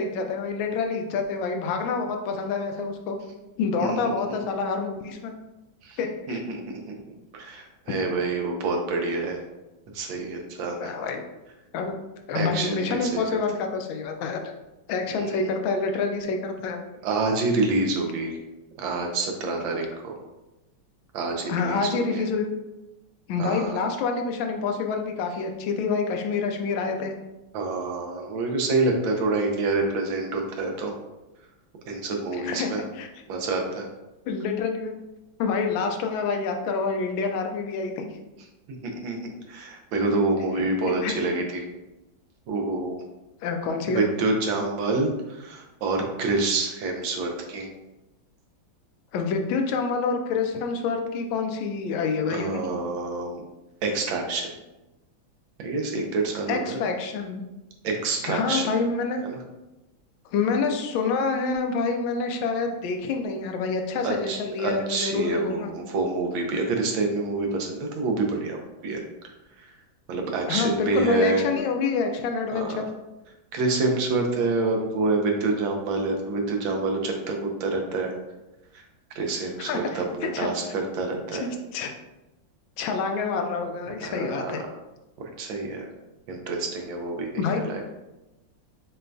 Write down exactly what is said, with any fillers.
जाता है भाई, लिटरली इज्जत है भाई, भागना बहुत पसंद है वैसे उसको, दौड़ता बहुत है साला हर मूवीज में। है भाई, वो बहुत बढ़िया है, सही इंसान है भाई। अब भाई एक्शन मिशन से। इम्पॉसिबल का तो सही बताया, एक्शन सही करता है, लिटरली सही करता है। आज ही रिलीज होगी, आज सत्रह तारीख को, आज ही हाँ रिलीज आज ही होगी। रिलीज हुई भाई। हाँ। लास्ट वाली मिशन इम्पॉसिबल भी काफी अच्छी थी भाई, कश्मीर कश्मीर आए थे। हाँ, मुझे को सही लगता है, थोड़ा इंडिया रिप्रेजेंट होता है तो इन सब मूवीज में मजा आता लिटरली भाई लास्ट में भाई याद करो भाई, इंडियन आर्मी भी आई थी। है। मेरे को तो वो मूवी भी बहुत अच्छी लगी थी, वो अ, कौन सी? विद्युत जामवाल और क्रिस हेम्सवर्थ की। विद्युत चावला और क्रिस हेम्सवर्थ की कौन सी आई है भाई अभी? एक्सट्रैक्शन, आई गेस एक डेढ़ साल हो एक्स गए। फैक्शन। हाँ एक्सट्रैक्शन भाई मैंने है ना। मैंने सुना है भाई, मैंने शायद देखी नहीं यार भाई, अच्छा अच्छी सजेशन दिया है, मैं अच्छी जरूर है वो देखूंगा। वो मूवी भी, अगर इस टाइप में मूवी पसंद है तो वो भी बढ़िया मूवी है, मतलब हाँ एक्शन भी बिल्कुल भाई, है। एक्शन ही होगी, एक्शन एडवेंचर। हाँ, क्रिस हेम्सवर्थ है और वो है विद्युत जामवाल है, तो विद्युत जामवाल उचकता कूदता रहता है, क्रिस हेम्सवर्थ अपना टास्क करता रहता है। छलांगे मार रहा होगा भाई, सही बात है। बट सही है, इंटरेस्टिंग है, वो भी भाई देखने लायक।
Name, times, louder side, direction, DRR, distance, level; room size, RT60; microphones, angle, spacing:
voice 1, 0.0-3.2 3.6-5.3 6.0-6.4 10.8-11.2 11.7-11.9 12.3-14.4 14.9-16.8 21.5-22.5 23.3-27.1 32.4-32.7 33.0-33.1 34.3-35.0 35.4-38.1 41.0-41.1 43.4-44.1 49.1-52.6 56.5-57.4 58.3-59.2 60.3-65.7 70.5-72.9 79.6-80.5 81.3-81.5 81.7-81.9 82.8-84.6 87.4-87.6, left 4 dB, 85° left, 4 dB, 1.3 m, -27 dB
voice 2, 6.3-6.9 7.3-9.4 9.9-10.9 12.3-13.4 15.1-15.5 17.0-18.4 18.8-20.1 21.1-22.2 23.4-23.8 27.5-30.9 31.9-32.8 33.3-33.9 38.7-41.6 42.5-43.0 43.9-47.7 52.3-53.4 53.8-54.6 55.6-56.8 57.8-58.7 59.2-59.4 64.0-69.0 69.6-69.7 70.1-71.5 72.5-72.8 73.5-78.1 78.7-78.8 79.1-81.5 84.0-84.5 85.2-85.9 86.3-87.8, right 3 dB, 80° right, 2 dB, 1.5 m, -27 dB
6.4 x 2.2 x 2.6 m, 1.0 s
omnidirectional pair, 2.1 m